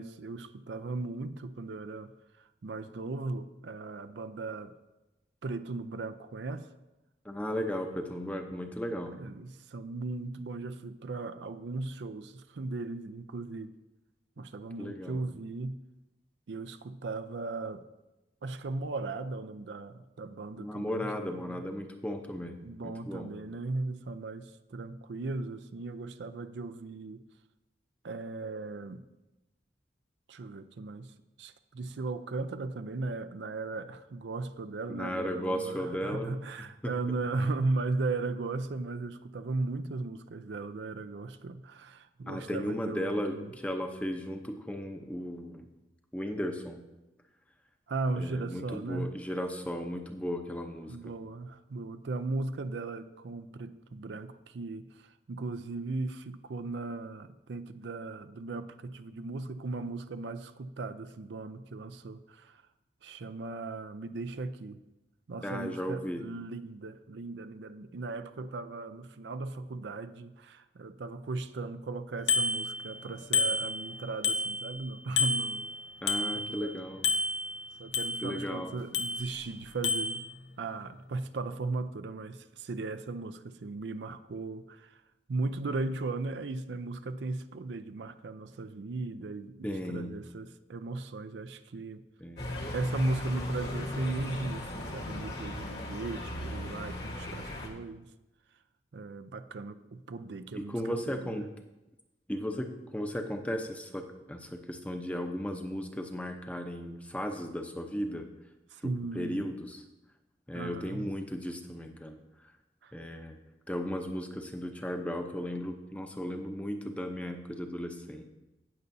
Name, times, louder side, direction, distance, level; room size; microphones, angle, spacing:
voice 1, 0.0-4.7 5.4-6.7 9.1-13.8 14.4-15.8 16.5-17.8 18.4-21.6 22.6-27.2 28.0-29.0 30.3-43.5 47.9-49.1 50.9-62.6 63.0-64.8 65.3-75.7 76.3-76.8 77.8-80.3 80.6-85.0 85.3-92.0 92.7-98.1 98.9-101.4 108.7-109.5 110.5-111.1 112.8-112.9, right 3 dB, 80° right, 0.5 m, -37 dB
voice 2, 7.2-9.1 14.8-15.2 20.6-22.6 22.8-23.3 34.9-36.4 36.8-36.9 42.3-45.6 46.1-46.8 48.2-50.9 65.4-66.2 76.0-77.0 78.2-78.7 89.6-90.2 92.2-92.5 100.5-101.4 102.3-108.3 108.8-109.8 110.5-112.2 112.9-113.4 113.7-118.2, equal, 10° left, 0.7 m, -35 dB
Bicycle bell, 72.3-73.0 73.3-74.8 75.2-76.7 77.0-78.5 78.9-79.5 79.8-80.2, left 3 dB, 85° left, 0.7 m, -30 dB
sound 1, 92.4-97.7, left 1 dB, 65° left, 1.8 m, -36 dB
17.5 x 6.7 x 2.7 m
head